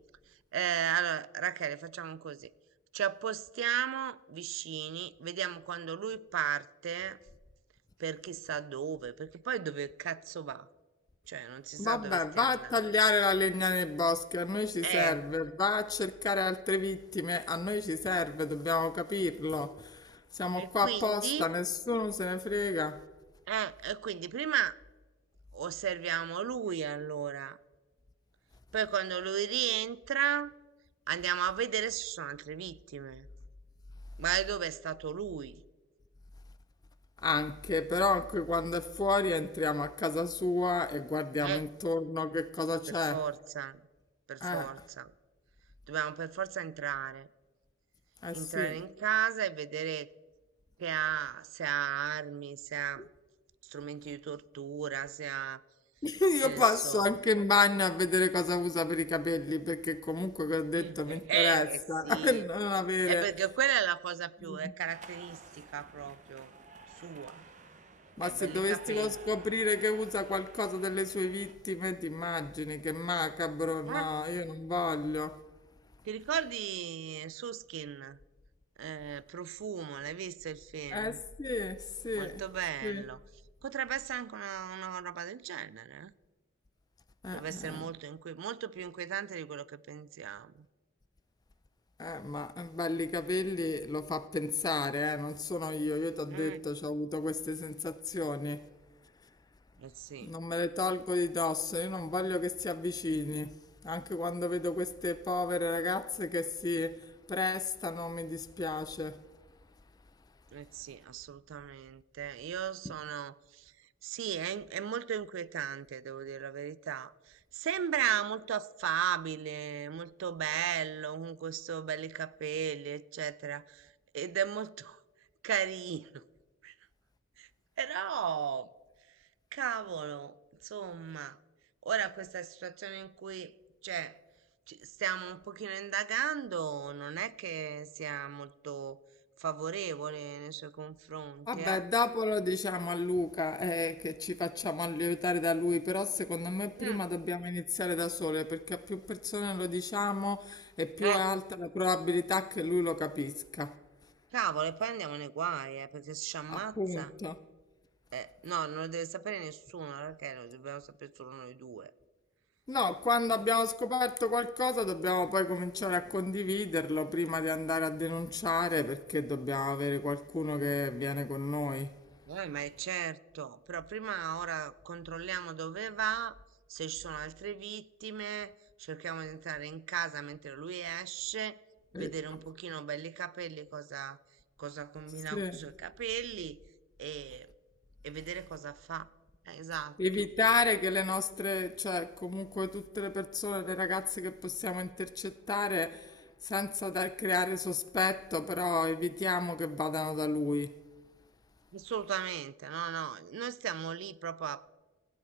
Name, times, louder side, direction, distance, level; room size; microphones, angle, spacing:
voice 1, 0.5-2.5 2.9-7.2 8.0-10.7 11.3-12.7 14.8-15.2 20.6-21.4 23.5-24.7 25.5-27.6 28.7-30.5 31.1-33.3 34.2-35.6 41.4-41.6 42.9-43.8 44.3-45.1 45.9-47.3 48.3-50.1 50.8-53.1 53.6-55.6 56.4-57.1 60.7-62.4 63.1-66.5 67.0-67.4 68.2-69.2 73.9-74.1 76.0-78.2 78.8-81.2 82.2-83.2 83.6-86.1 87.3-90.7 96.3-96.6 99.8-100.3 110.5-113.7 114.0-123.9 124.1-125.0 125.4-126.2 126.6-126.7 127.4-127.5 127.8-128.7 129.5-130.3 130.6-131.4 131.8-133.5 133.8-134.2 134.7-139.0 139.4-141.8 146.8-147.0 151.0-151.2 154.3-157.1 158.1-161.9 172.3-176.3 176.7-178.5 178.8-181.6 182.0-184.2 184.6-186.6 187.0-187.5 188.0-189.1 189.5-190.3 201.7-204.7, right 9 dB, 75° right, 0.3 m, -35 dB
voice 2, 11.8-23.0 37.2-43.2 44.4-44.7 48.2-48.7 56.0-63.3 64.5-64.7 68.2-75.4 80.9-82.4 82.8-83.0 87.2-87.9 92.0-98.7 100.2-103.5 103.8-107.0 107.3-109.2 141.5-153.8 156.5-157.4 162.7-171.9 181.9-182.1 185.3-185.6 190.0-200.7, left 3 dB, 20° left, 0.3 m, -31 dB
sound 1, 64.9-71.5, right 4 dB, 35° right, 0.8 m, -51 dB
16.0 x 9.6 x 4.3 m
head